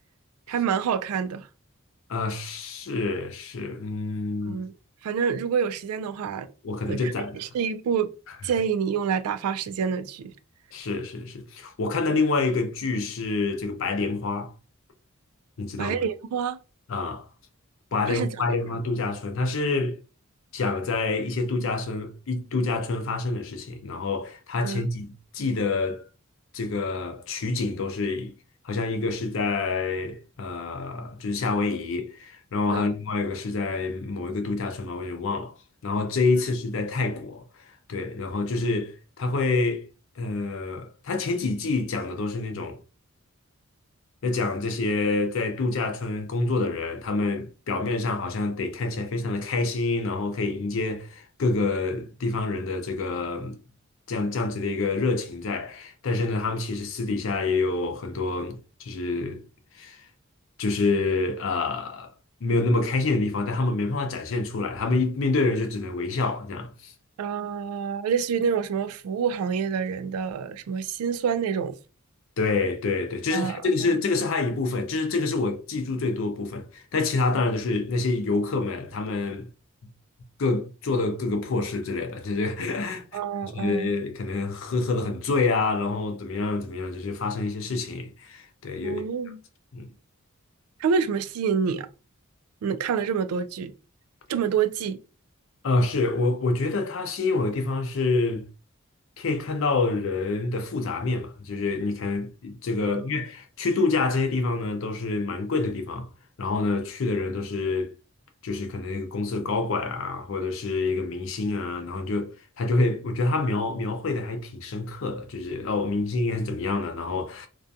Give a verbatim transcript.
还蛮好看的。啊，是是，嗯，嗯，反正如果有时间的话，我可能就攒着。是一部建议你用来打发时间的剧。是是是，我看的另外一个剧是这个《白莲花》，你知道白吗？莲花，啊，白它是讲莲白莲花度假村，它是讲在一些度假村一度假村发生的事情，然后它前嗯几季的这个取景都是好像一个是在呃就是夏威夷，然后还有另嗯外一个是在某一个度假村吧，我有点忘了，然后这一次是在泰国，对，然后就是它会呃，它前几季讲的都是那种。在讲这些在度假村工作的人，他们表面上好像得看起来非常的开心，然后可以迎接各个地方人的这个这样这样子的一个热情在，但是呢，他们其实私底下也有很多就是就是呃没有那么开心的地方，但他们没办法展现出来，他们一面对人就只能微笑这样。啊，类似于那种什么服务行业的人的什么辛酸那种。对对对，就是它这个是这个是它的一部分，就是这个是我记住最多的部分，但其他当然就是那些游客们他们各做的各个破事之类的，就是就嗯嗯是可能喝喝的很醉啊，然后怎么样怎么样，就是发生一些事情，对，有嗯，嗯。它为什么吸引你啊？你看了这么多剧，这么多季。呃，是我我觉得它吸引我的地方是，可以看到人的复杂面嘛，就是你看这个，因为去度假这些地方呢都是蛮贵的地方，然后呢去的人都是就是可能一个公司的高管啊，或者是一个明星啊，然后就他就会，我觉得他描描绘的还挺深刻的，就是哦明星应该是怎么样的，然后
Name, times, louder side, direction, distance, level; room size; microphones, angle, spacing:
voice 1, 0.5-1.5 4.5-4.7 5.0-6.5 6.9-8.1 8.4-10.3 15.8-16.6 18.1-18.8 24.6-24.9 32.7-32.9 67.2-71.8 73.3-73.6 83.1-83.9 88.8-89.4 90.8-91.9 92.6-93.7 94.3-95.0 102.8-103.0, right 6 dB, 85° right, 0.3 m, -27 dB
voice 2, 2.1-4.6 6.6-7.4 10.7-14.5 15.6-16.0 16.9-17.3 17.9-20.0 20.5-26.0 26.5-28.3 28.6-35.5 35.8-37.4 37.9-39.8 40.2-42.8 44.2-53.6 54.1-59.4 59.8-60.0 60.6-62.1 62.4-66.9 72.4-79.5 80.4-83.0 83.5-89.0 89.7-89.9 95.6-98.4 99.2-106.1 106.4-107.9 108.4-117.5, left 3 dB, 60° left, 0.4 m, -27 dB
2.4 x 2.2 x 2.6 m
head